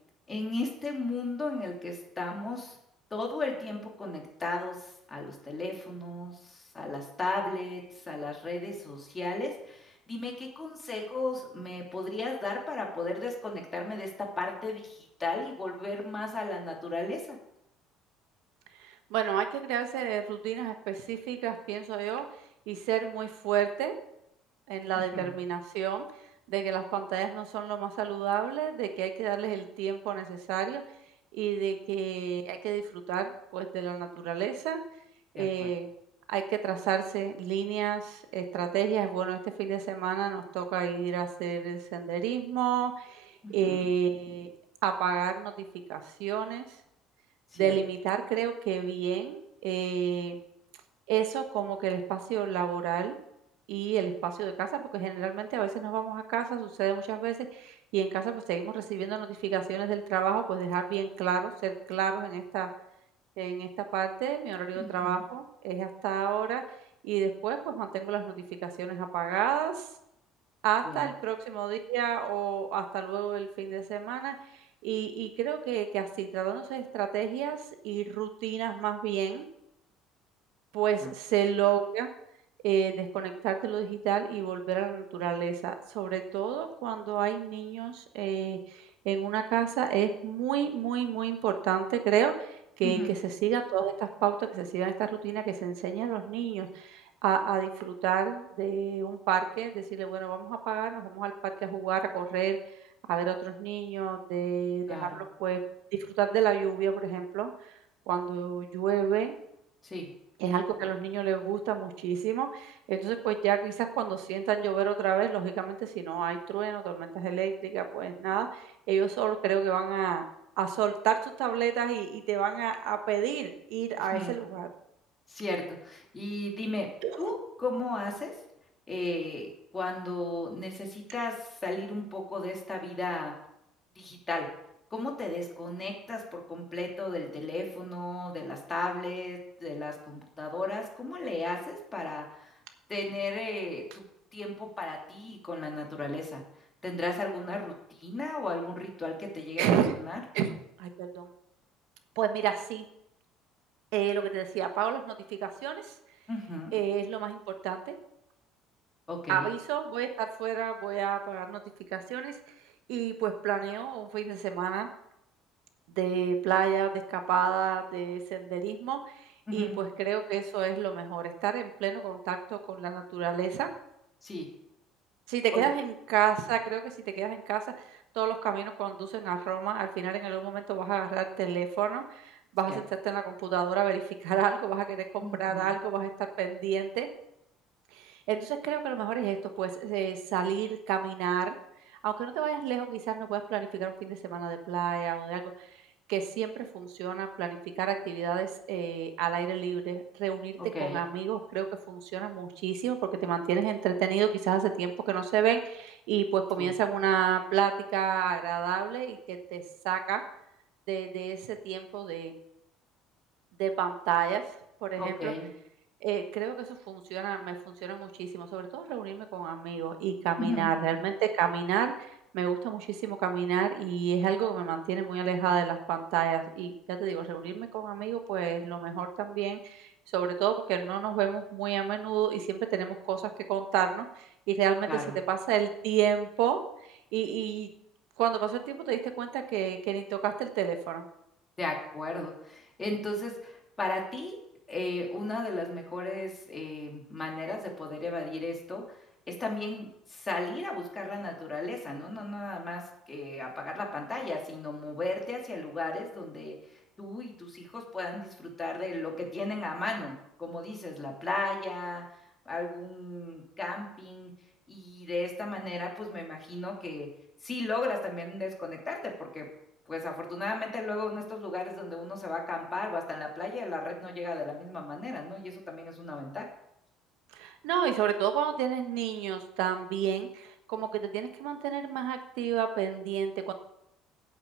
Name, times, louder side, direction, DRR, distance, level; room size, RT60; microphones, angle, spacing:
voice 1, 0.3-2.8 3.1-14.1 14.4-17.4 25.1-25.3 35.3-35.7 43.4-43.9 47.5-47.7 64.7-65.2 70.8-71.1 81.0-81.1 92.8-93.2 104.9-105.2 109.8-110.1 124.0-124.4 125.3-126.9 127.2-128.3 128.9-133.3 133.9-134.5 134.9-142.6 142.9-144.0 144.3-146.4 146.8-149.6 150.0-150.2 156.3-156.8 159.1-159.5 169.5-169.7 174.2-174.5 175.5-175.6 182.7-182.8 185.2-185.7 200.6-201.0 206.6-206.7 215.0-215.5 220.4-220.7 234.9-235.1 241.6-244.4 244.7-260.1 260.4-262.0 262.4-264.3 264.7-267.1 267.4-269.5 269.9-276.5, left 2 dB, 20° left, 0 dB, 3.0 m, -35 dB
voice 2, 18.8-22.2 22.7-24.0 24.7-26.1 26.5-30.8 31.3-34.8 35.4-35.9 36.3-44.5 44.8-45.5 45.9-46.7 47.6-50.4 51.1-53.2 53.7-62.7 63.4-66.6 67.0-68.3 68.6-69.9 70.6-74.3 74.8-77.6 77.8-79.4 80.7-82.1 82.6-102.6 103.1-105.6 106.2-107.7 108.1-109.4 110.4-120.2 120.6-124.7 127.0-127.2 149.6-150.0 150.3-151.3 152.2-152.8 153.9-155.1 155.4-155.9 156.7-157.9 159.3-161.6 161.9-162.4 162.9-164.9 166.0-169.0 169.5-173.7 175.3-186.1 186.4-187.1 187.9-191.6 192.0-195.7 196.1-210.2 210.9-212.4 213.6-214.4 214.8-215.3 216.0-234.9 235.3-236.6 236.9-237.7 238.2-241.0 277.3-283.5, right 9 dB, 90° right, 8 dB, 1.2 m, -30 dB
8.7 x 8.3 x 6.7 m, 0.79 s
cardioid pair, 120°, 0 cm